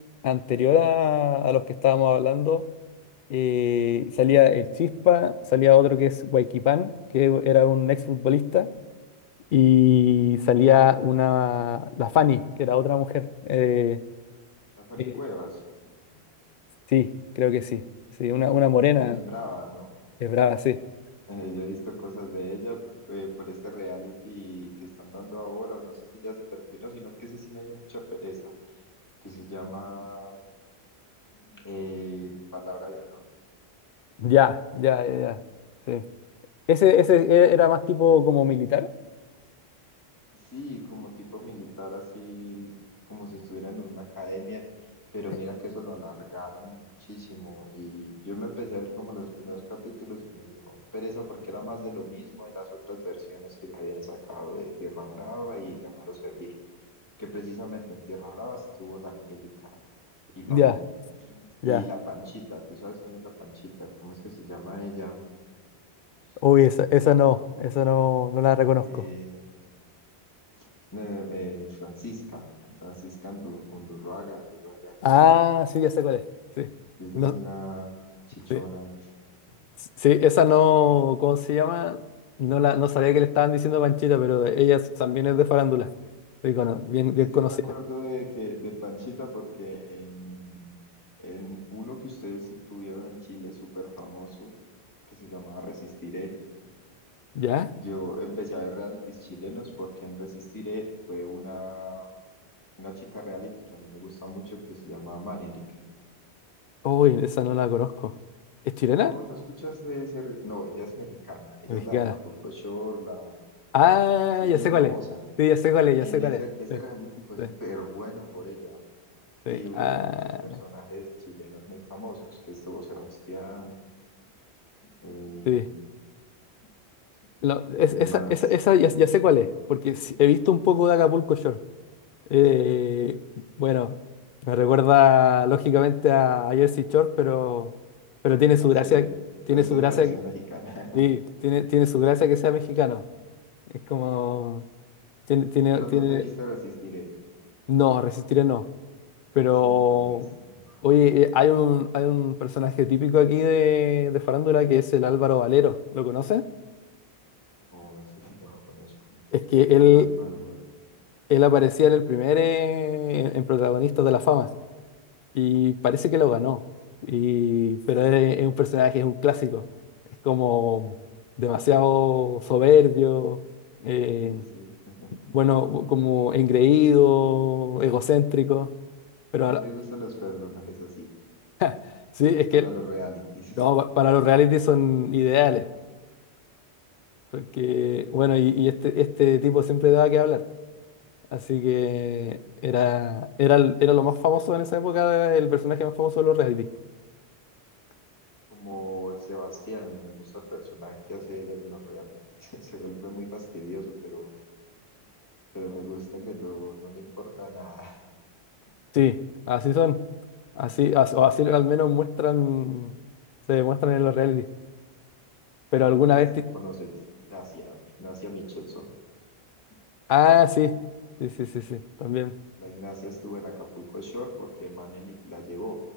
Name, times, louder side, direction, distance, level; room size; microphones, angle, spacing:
voice 1, 0.2-2.6 3.3-8.7 9.5-14.0 15.1-15.2 16.9-17.1 17.4-17.8 18.2-19.2 20.2-20.8 34.2-35.4 35.9-36.0 36.7-38.9 60.5-60.8 61.6-61.8 66.4-69.0 75.0-76.2 76.6-76.7 77.1-77.3 78.5-78.6 80.0-82.0 82.4-85.9 86.4-87.5 97.4-97.7 106.8-108.1 108.7-109.1 111.7-112.1 113.7-114.9 115.4-116.4 117.4-117.5 119.5-120.4 125.5-125.7 127.4-131.6 132.3-133.2 133.6-134.0 134.4-137.7 138.2-139.1 139.5-140.2 140.9-143.0 143.9-144.6 145.3-146.2 147.7-148.6 149.4-150.3 150.8-156.5 159.3-160.1 161.3-164.5 165.3-166.6 167.1-169.6 170.2-170.9 171.4-173.4 173.8-174.4 175.3-178.7 179.3-179.6 181.6-181.8 182.2-182.7 183.6-185.7 187.3-190.5 191.3-196.7 208.9-209.2 209.5-210.0 210.6-212.9 213.5-214.5 215.7-216.5 220.1-220.8 221.2-222.3, left 10 dB, 60° left, 0.6 m, -21 dB
voice 2, 14.8-15.6 16.1-16.2 16.5-16.6 18.9-19.9 21.3-22.8 23.1-28.4 29.2-30.4 31.4-33.2 40.4-42.7 43.1-44.6 45.1-56.5 57.2-59.5 60.4-60.8 61.2-65.2 66.3-66.4 68.8-69.9 70.6-75.1 76.9-77.9 78.3-78.9 87.2-90.7 91.2-94.5 95.1-96.3 97.7-100.8 101.1-102.1 102.8-105.6 108.9-113.4 114.4-115.2 116.0-118.8 119.5-123.8 124.8-125.8 127.9-128.3 138.6-139.1 139.5-140.9 145.7-147.1 149.6-150.2 150.7-151.3 157.7-158.9 159.9-160.8 174.3-175.4 179.4-181.1 182.5-183.6 198.5-202.1 202.4-204.3 205.5-207.1 207.4-208.0 216.1-216.2 216.5-217.0 217.3-218.9 222.6-225.7, left 1 dB, 15° left, 2.8 m, -38 dB
16.5 x 6.0 x 8.1 m
omnidirectional pair, 1.1 m